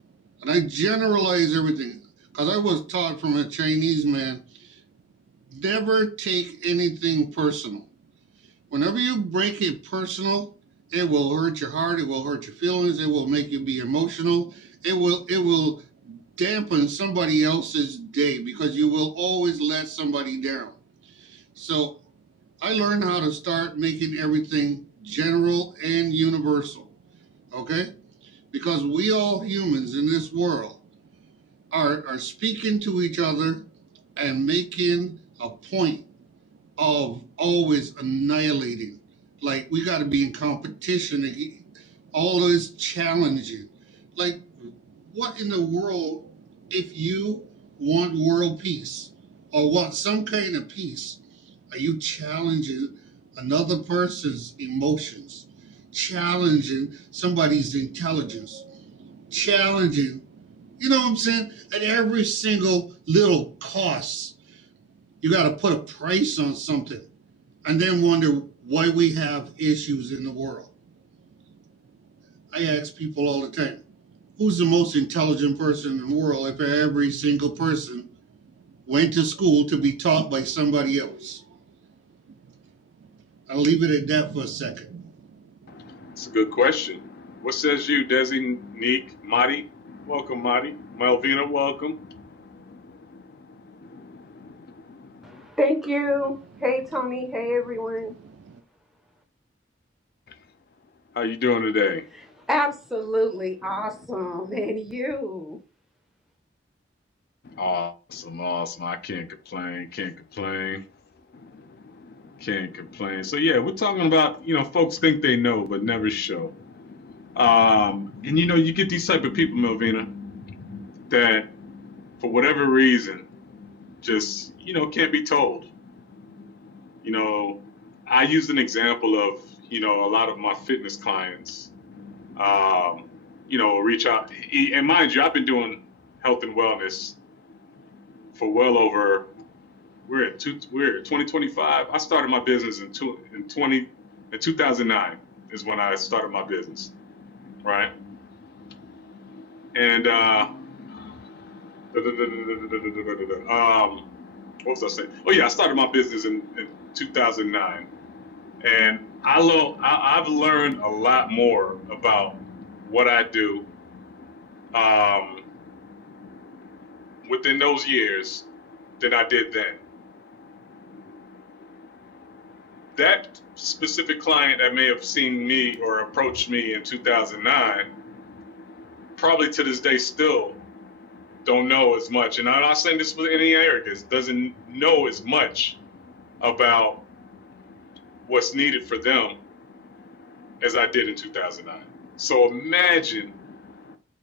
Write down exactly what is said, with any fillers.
And I generalize everything because I was taught from a Chinese man, never take anything personal. Whenever you break it personal, it will hurt your heart, it will hurt your feelings, it will make you be emotional, it will it will dampen somebody else's day because you will always let somebody down. So I learned how to start making everything general and universal, okay? Because we all humans in this world are, are speaking to each other and making a point of always annihilating. Like, we got to be in competition, always challenging. Like, what in the world, if you want world peace or want some kind of peace, are you challenging another person's emotions, challenging somebody's intelligence, challenging, you know what I'm saying? At every single little cost, you got to put a price on something and then wonder why we have issues in the world. I ask people all the time, who's the most intelligent person in the world if every single person went to school to be taught by somebody else? I'll leave it at that for a second. It's a good question. What says you, Desi, Neek, Madi? Welcome, Madi. Malvina, welcome. Thank you. Hey, Tony. Hey, everyone. How you doing today? Absolutely awesome. And you? Awesome, awesome. I can't complain, can't complain, can't complain. So yeah, we're talking about, you know, folks think they know but never show. Um, and you know, you get these type of people, Melvina, that for whatever reason, just, you know, can't be told. You know, I used an example of, you know, a lot of my fitness clients, um, you know, reach out. And mind you, I've been doing health and wellness for well over, we're at two, we're at twenty twenty-five. I started my business in two, in twenty in two thousand nine is when I started my business, right? And uh, um, what was I saying? Oh yeah, I started my business in, in two thousand nine, and I lo- I, I've learned a lot more about what I do um, within those years than I did then. That specific client that may have seen me or approached me in two thousand nine, probably to this day still don't know as much, and I'm not saying this with any arrogance, doesn't know as much about what's needed for them as I did in two thousand nine. So imagine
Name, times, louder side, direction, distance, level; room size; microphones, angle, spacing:
voice 1, 0.4-2.0 2.3-4.8 5.5-7.8 8.7-10.5 10.9-20.7 21.2-21.9 22.6-26.9 27.5-27.9 28.5-30.7 31.7-33.6 34.2-36.0 36.8-39.0 39.4-41.9 42.1-43.7 44.2-44.8 45.1-46.3 46.7-47.5 47.8-49.1 49.5-51.1 51.7-53.0 53.3-64.6 65.2-67.1 67.6-70.7 72.5-73.8 74.4-78.1 78.9-81.4 83.5-85.1 98.5-98.6, right 5 dB, 75° right, 0.4 m, -24 dB
voice 2, 85.7-93.2 93.8-95.1 101.2-102.0 107.6-110.8 111.5-111.6 112.1-125.6 126.1-126.7 127.0-127.6 128.1-135.9 136.2-137.1 138.4-139.5 140.0-143.8 144.3-148.2 148.5-171.6 171.8-187.0 187.3-189.4 189.7-189.9 190.3-194.0, left 5 dB, 55° left, 0.4 m, -23 dB
voice 3, 95.2-96.3 96.6-98.1 102.5-105.6, left 1 dB, ahead, 0.5 m, -26 dB
3.1 x 2.4 x 4.1 m
head